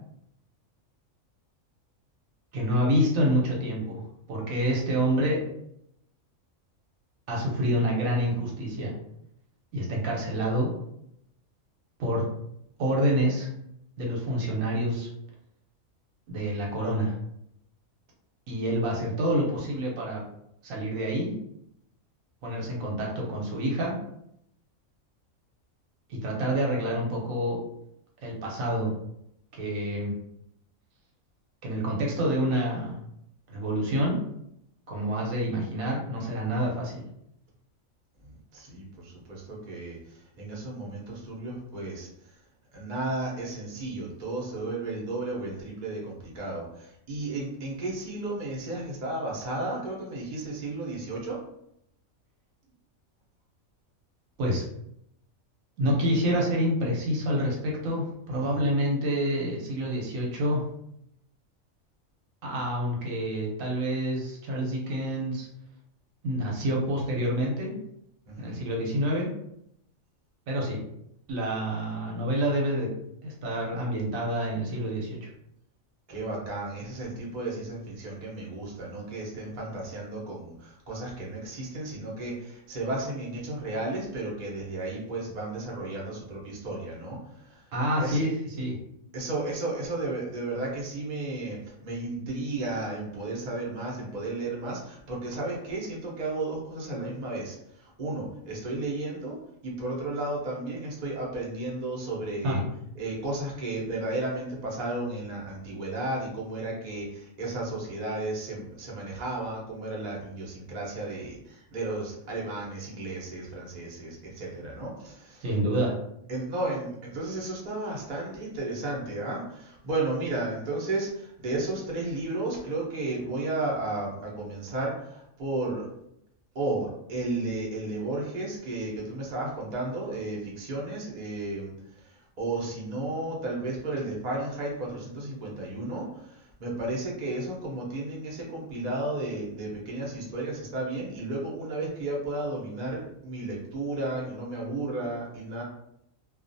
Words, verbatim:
que no ha visto en mucho tiempo, porque este hombre ha sufrido una gran injusticia y está encarcelado por órdenes de los funcionarios de la corona. Y él va a hacer todo lo posible para salir de ahí, ponerse en contacto con su hija y tratar de arreglar un poco el pasado, que, que en el contexto de una revolución, como has de imaginar, no será nada fácil. Sí, por supuesto que en esos momentos turbios, pues nada es sencillo, todo se vuelve el doble o el triple de complicado. ¿Y en, en qué siglo me decías que estaba basada? Creo que me dijiste siglo dieciocho. Pues no quisiera ser impreciso al respecto, probablemente siglo dieciocho, aunque tal vez Charles Dickens nació posteriormente, en el siglo diecinueve, pero sí, la novela debe de estar ambientada en el siglo dieciocho. Qué bacán, ese es el tipo de ciencia ficción que me gusta, no que estén fantaseando con cosas que no existen, sino que se basen en hechos reales, pero que desde ahí pues van desarrollando su propia historia, ¿no? Ah, Es, sí, sí, sí. eso, eso, eso de, ver- de verdad que sí me, me intriga en poder saber más, en poder leer más, porque ¿sabes qué? Siento que hago dos cosas a la misma vez. Uno, estoy leyendo y por otro lado también estoy aprendiendo sobre Ah, eh, cosas que verdaderamente pasaron en la antigüedad y cómo era que esas sociedades se, se manejaban, cómo era la idiosincrasia de, de los alemanes, ingleses, franceses, etcétera, ¿no? sin duda. En- no, en- entonces eso está bastante interesante, ¿ah? Bueno, mira, entonces de esos tres libros creo que voy a, a- a comenzar por, o el de, el de Borges que, que tú me estabas contando, eh, ficciones, eh, o si no, tal vez por el de Fahrenheit cuatrocientos cincuenta y uno. Me parece que esos como tienen ese compilado de, de pequeñas historias está bien y luego una vez que ya pueda dominar mi lectura y no me aburra y nada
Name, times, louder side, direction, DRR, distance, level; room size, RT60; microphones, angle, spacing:
voice 1, 2.5-4.0 4.3-5.4 7.3-8.9 9.7-10.7 12.0-12.3 12.8-13.5 14.0-15.1 16.3-17.1 18.5-20.2 20.6-21.3 22.4-23.9 26.1-27.6 28.2-28.9 29.5-30.1 31.6-33.0 33.5-34.1 34.9-37.0 54.4-54.6 55.8-60.6 62.4-65.5 66.2-67.7 68.4-69.3 70.5-70.8 71.3-72.9 73.2-75.3 87.7-88.7 102.4-102.6 115.4-115.9, equal, 75° right, -2 dB, 1.1 m, -27 dB
voice 2, 38.2-42.1 42.7-51.4 58.3-58.6 68.3-68.6 76.1-87.6 88.0-88.2 89.1-99.4 99.6-102.6 103.0-115.4 116.3-125.9 126.5-145.6, right 2 dB, 40° right, -3 dB, 0.7 m, -33 dB
2.4 x 2.4 x 2.6 m, 0.76 s
omnidirectional pair, 1.4 m